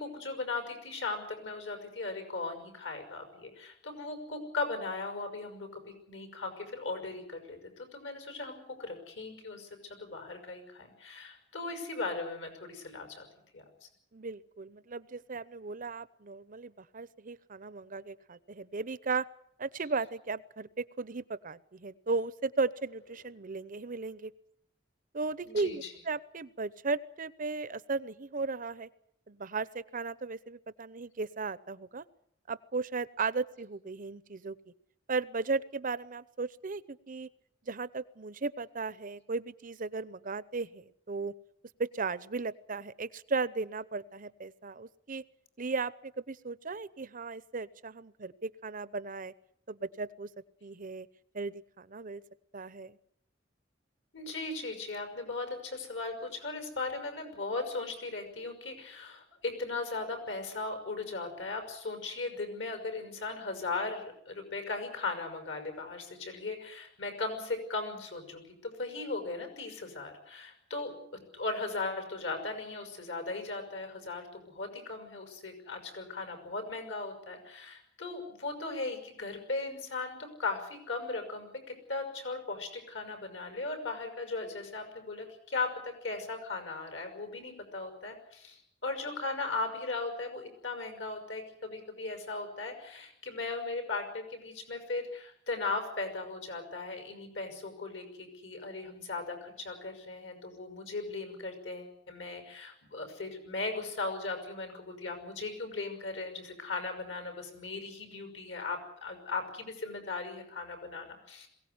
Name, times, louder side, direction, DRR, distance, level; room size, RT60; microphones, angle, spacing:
voice 1, 0.0-13.2 13.5-13.9 25.4-25.9 54.1-111.5, left 3 dB, 70° left, 6 dB, 5.8 m, -38 dB
voice 2, 14.1-19.3 19.6-24.3 25.1-28.9 29.3-32.0 32.5-34.6 35.1-37.3 37.7-41.3 41.8-45.2 45.6-49.3 49.7-50.3 50.6-51.1 51.3-52.2 52.5-53.0, right 4 dB, 45° right, 17 dB, 0.8 m, -36 dB
22.0 x 17.5 x 9.6 m, 0.71 s
head